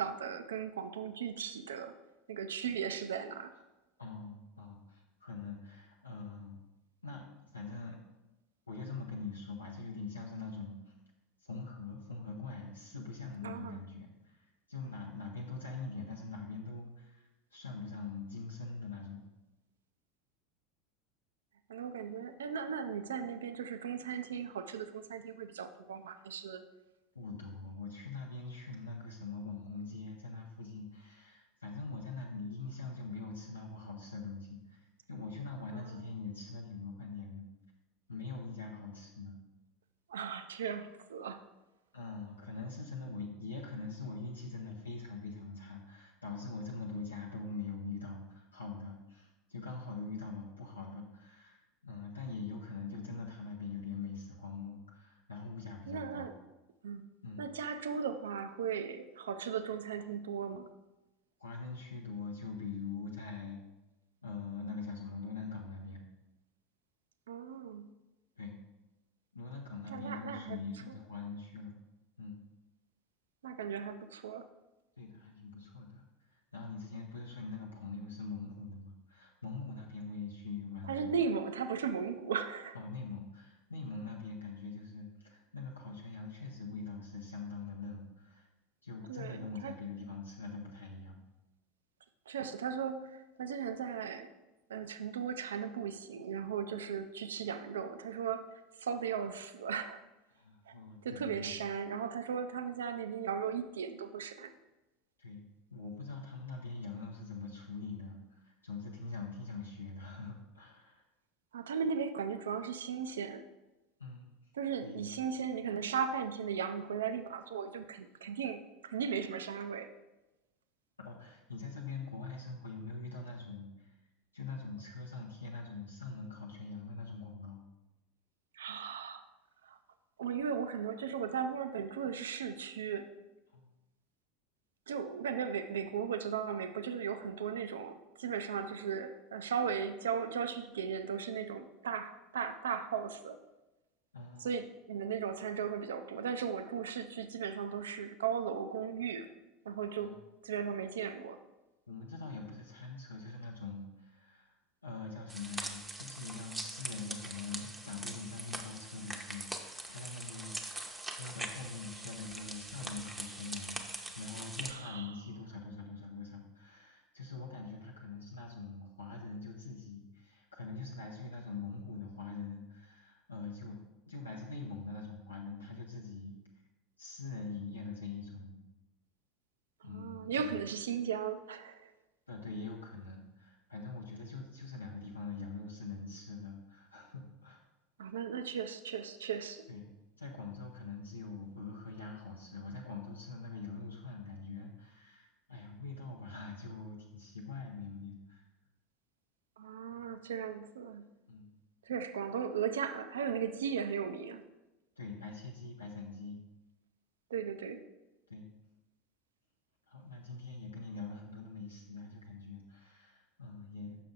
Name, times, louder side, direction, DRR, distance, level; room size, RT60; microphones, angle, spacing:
voice 1, 0.0-1.9 2.3-3.5 13.4-13.8 21.7-26.6 35.7-35.9 40.1-41.4 55.9-56.3 56.8-57.1 57.4-60.7 67.3-67.9 69.9-70.6 73.4-74.5 80.9-82.8 89.1-89.7 92.3-94.3 94.7-100.0 100.7-100.8 101.0-104.5 111.5-113.4 114.6-119.9 128.5-129.2 129.6-129.8 130.2-133.1 134.9-143.4 144.4-149.3 149.7-150.1 150.4-151.4 164.7-165.1 179.8-181.9 188.0-189.6 199.6-201.0 201.8-204.4 207.3-207.8, right 7 dB, 75° right, 9 dB, 0.4 m, -37 dB
voice 2, 4.0-6.6 7.0-8.0 8.7-10.9 11.4-19.3 27.1-37.5 38.1-39.4 41.9-51.6 51.8-56.3 57.2-57.4 61.4-63.6 64.2-66.1 68.4-68.6 69.3-71.8 72.2-72.4 75.0-76.1 76.3-81.1 82.7-88.5 88.8-91.2 100.3-101.5 105.2-105.4 105.7-111.0 114.0-114.3 114.8-115.1 121.0-123.9 124.3-127.6 133.5-133.7 144.1-144.5 150.0-150.2 151.9-154.6 154.8-173.8 174.1-176.3 177.0-178.6 179.8-180.6 182.3-187.6 189.7-189.9 190.2-198.5 199.9-200.0 201.3-201.5 205.0-206.4 208.3-208.5 209.9-214.0, left 4 dB, 90° left, -2 dB, 0.7 m, -43 dB
sound 1, 155.3-164.7, right 2 dB, 10° right, 0.8 m, -43 dB
6.7 x 5.7 x 3.9 m, 1.0 s
figure-of-eight pair, 75°, 0 cm